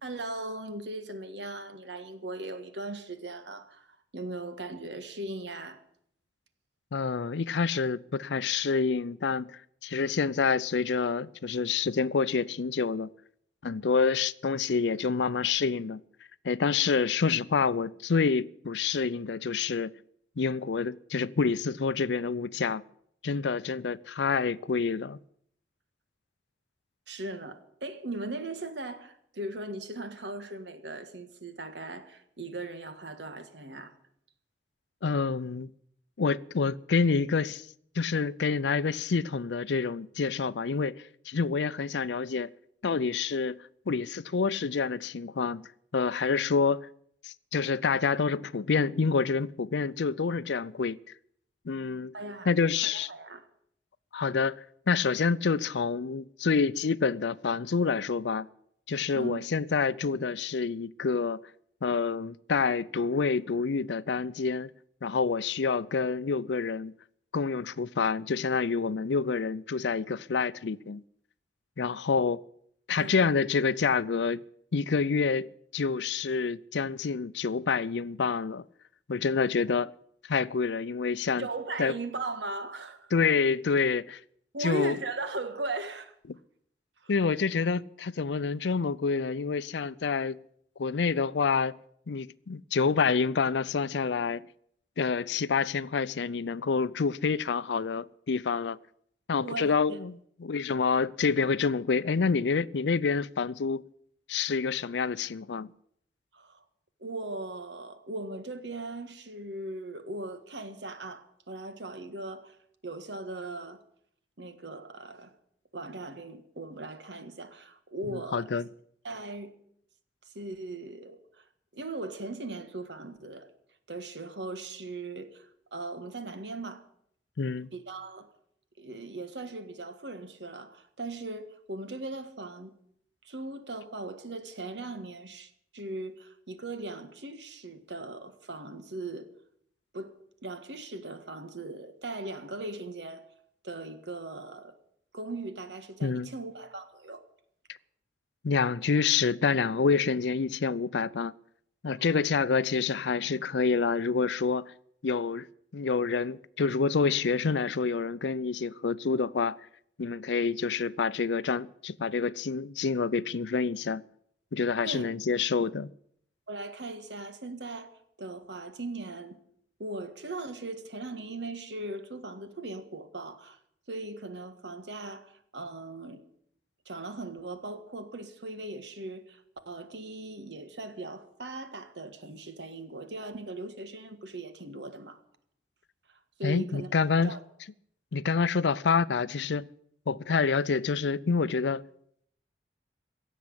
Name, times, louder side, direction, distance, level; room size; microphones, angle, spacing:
voice 1, 0.0-3.9 4.1-5.8 27.1-33.9 52.1-52.5 52.8-53.5 59.1-59.4 73.0-73.3 81.4-83.1 84.5-86.1 87.0-87.1 99.4-100.0 106.3-106.6 107.0-112.6 112.8-113.8 114.4-115.3 115.7-118.5 119.0-119.5 120.2-123.5 123.9-126.9 127.7-128.3 128.8-132.7 133.2-139.3 139.9-140.1 140.4-143.3 143.6-144.7 145.1-147.2 152.1-152.3 164.8-165.1 166.5-169.4 169.8-173.6 173.9-176.2 176.8-185.2 186.1-186.9 187.2-187.4, right 2 dB, 90° right, 1.7 m, -39 dB
voice 2, 6.9-9.5 9.8-13.1 13.6-16.0 16.4-19.9 20.4-22.8 23.2-25.2 35.0-35.7 36.2-37.7 38.0-42.5 42.8-43.6 43.9-45.6 45.9-46.9 47.2-51.0 51.7-52.1 52.5-53.1 54.1-54.6 54.9-58.5 58.9-61.4 61.8-64.7 65.0-66.9 67.3-71.0 71.8-72.4 72.9-74.4 74.7-78.6 79.1-79.9 80.3-81.5 81.8-81.9 83.1-84.2 84.6-85.0 87.1-90.4 90.8-91.8 92.1-94.4 95.0-98.8 99.3-103.8 104.3-105.7 118.3-118.6 127.4-127.7 146.0-146.3 148.4-151.3 151.8-154.7 155.0-155.5 155.7-159.6 160.0-164.0 164.5-165.9 186.4-187.3 188.1-189.7 190.1-191.9, left 5 dB, 85° left, 0.5 m, -27 dB
17.0 x 7.3 x 10.0 m
head